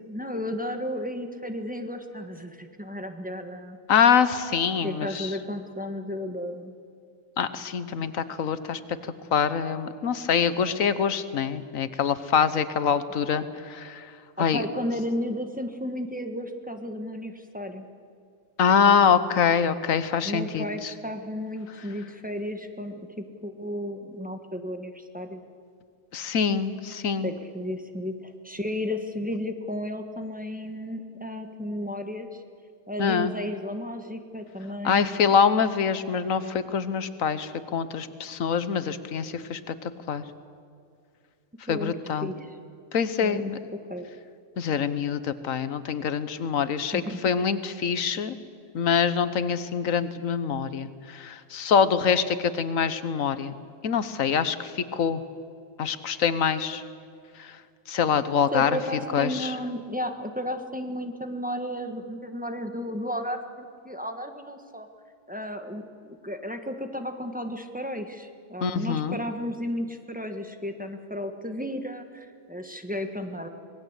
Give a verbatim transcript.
Não, eu adoro ir de férias em agosto, estavas a dizer que não era melhor. Ah, sim. Por causa mas... da confusão, mas eu adoro. Ah, sim, também está calor, está espetacular. Não sei, agosto é agosto, não é? É aquela fase, é aquela altura. Ah, Ai... pai, quando era miúda sempre fui muito em agosto por causa do meu aniversário. Ah, ok, ok, faz meu sentido. Meu pai gostava muito de ir de férias, tipo, na altura do aniversário. Sim, sim. Sei que fazia sentido. Cheguei a ir a Sevilha com ele também, ah, tenho memórias. Ah. A Isla Mágica também. Ai, fui lá uma vez, mas não foi com os meus pais, foi com outras pessoas, mas a experiência foi espetacular. Foi brutal. Pois é, mas era miúda, pai, não tenho grandes memórias. Sei que foi muito fixe, mas não tenho assim grande memória. Só do resto é que eu tenho mais memória. E não sei, acho que ficou, acho que gostei mais, sei lá, do Algarve e de coisas. Yeah, eu por acaso tenho muita memória, muitas memórias do, do Algarve, porque Algarve não só. Uh, era aquilo que eu estava a contar dos faróis. Uh, uhum. Nós parávamos em muitos faróis. Eu cheguei a estar no farol de Tavira, uh, cheguei, pronto,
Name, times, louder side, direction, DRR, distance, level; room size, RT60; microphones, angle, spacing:
voice 1, 0.1-3.8 4.8-6.7 14.4-17.9 20.2-25.5 27.1-32.3 32.9-35.1 41.7-41.9 42.2-42.6 43.2-44.1 46.9-47.2 58.5-64.9 65.3-73.5, left 1 dB, 5° right, 5 dB, 1.4 m, -33 dB
voice 2, 3.9-5.3 7.4-14.1 14.4-14.6 18.6-20.9 26.1-27.3 33.0-33.3 34.8-40.2 41.7-42.3 42.9-43.6 44.6-48.3 48.7-53.5 53.8-55.2 55.8-56.8 57.4-57.5 57.9-58.8 59.1-59.5 68.6-69.2, left 7 dB, 85° left, 13 dB, 1.4 m, -25 dB
25.5 x 19.5 x 8.2 m, 2.4 s
omnidirectional pair, 1.4 m